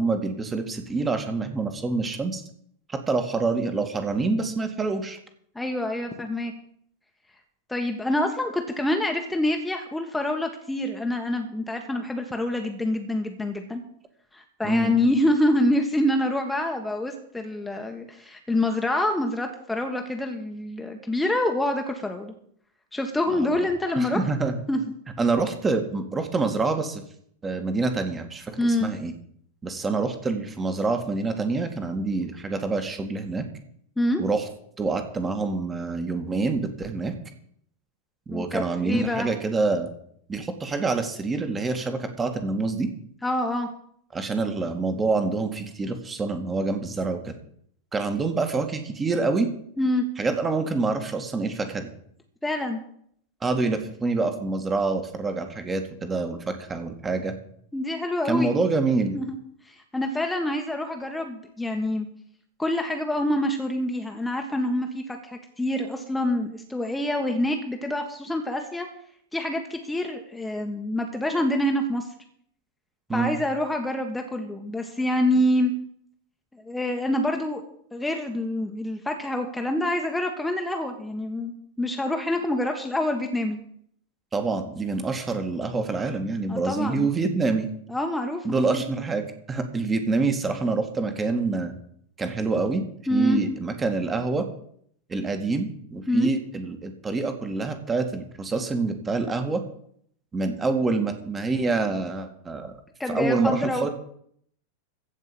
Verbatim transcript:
هم بيلبسوا لبس تقيل عشان يحموا نفسهم من الشمس، حتى لو حراري لو حرانين بس ما يتحرقوش. أيوه، أيوه فاهماك. طيب أنا أصلًا كنت كمان عرفت إن هي فيها حقول فراولة كتير، أنا أنا أنت عارف أنا باحب الفراولة جدًا، جدًا، جدًا، جدًا، إمم. فيعني نِفْسي إن أنا أروح بقى أبقى وسط ال المزرعة، مزرعة الفراولة كده الكبيرة وأقعد آكل فراولة. شُفتهم دول آه. أنت لمّا رُحت؟ أنا رُحت م رُحت مزرعة بس في مدينة تانية، مش فاكر اسمها إمم، إيه، بس أنا رُحت ال في مزرعة في مدينة تانية، كان عندي حاجة تبع الشغل هناك، إمم، ورُحت وقعدت معاهم يومين بِت هناك، وكانوا كانت إيه عاملين بقى؟ حاجة كده بيحطّوا حاجة على السرير اللي هي الشبكة بتاعة الناموس دي، آه، آه، عشان الموضوع عندهم فيه كتير، خصوصًا إن هو جنب الزرع وكده. كان عندهم بقى فواكه كتير أوي، إمم، حاجات أنا ممكن ما أعرفش أصلًا إيه الفاكهة دي. فعلًا، قعدوا يلففوني بقى في المزرعة وأتفرّج على الحاجات وكده والفاكهة والحاجة، دي حلوة كان أوي. الموضوع جميل. أنا فعلًا عايزة أروح أجرّب يعني كل حاجة بقى هُم مشهورين بيها، أنا عارفة إن هُم في فاكهة كتير أصلًا استوائية، وهناك بتبقى خصوصًا في آسيا في حاجات كتير آآ ما بتبقاش عندنا هنا في مصر، إمم. فعايزة أروح أجرّب ده كلّه، بس يعني آآ أنا برضه غير ال الفاكهة والكلام ده، عايزة أجرّب كمان القهوة، يعني م مش هاروح هناك وما أجرّبش القهوة الفيتنامي. طبعًا، دي من أشهر القهوة في العالم يعني، آه برازيلي طبعًا، وفيتنامي، آه معروفة. دول أشهر حاجة. الفيتنامي الصراحة أنا رُحت مكان كان حلو أوي، إمم، في مكان القهوة القديم، إمم، وفي ال الطريقة كلّها بتاعة الprocessing بتاع القهوة، من أول ما ت ما هي في كانت جاية أول مراحل خضرا و خالص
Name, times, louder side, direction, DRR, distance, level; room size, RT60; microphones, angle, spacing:
voice 1, 0.0-2.4 2.9-5.2 14.6-15.0 23.3-23.7 23.9-24.6 25.2-27.0 27.4-29.1 29.6-33.5 34.2-34.4 34.8-37.2 38.3-39.9 40.3-42.9 44.1-47.3 47.9-49.5 50.2-51.9 53.4-57.3 58.3-59.2 73.1-73.4 84.3-87.7 88.4-91.7 92.2-92.9 93.1-94.5 95.1-99.6 100.3-102.7 103.1-103.9, right 3 dB, 15° right, 6 dB, 2.0 m, -26 dB
voice 2, 5.5-6.5 7.7-13.8 14.3-22.3 22.9-24.2 24.7-24.8 28.6-28.9 34.0-34.2 38.3-39.3 43.2-43.7 49.8-50.0 52.4-52.8 57.7-58.5 59.1-59.4 59.7-62.1 62.6-68.9 69.3-72.1 73.1-75.7 76.6-77.6 77.9-83.6 86.5-87.1 87.9-88.4 88.7-88.8 93.1-93.4 96.1-96.3 103.0-103.9, left 1 dB, 5° left, 4 dB, 1.5 m, -26 dB
15.0 x 5.5 x 8.5 m, 0.66 s
figure-of-eight pair, 90°, 0 cm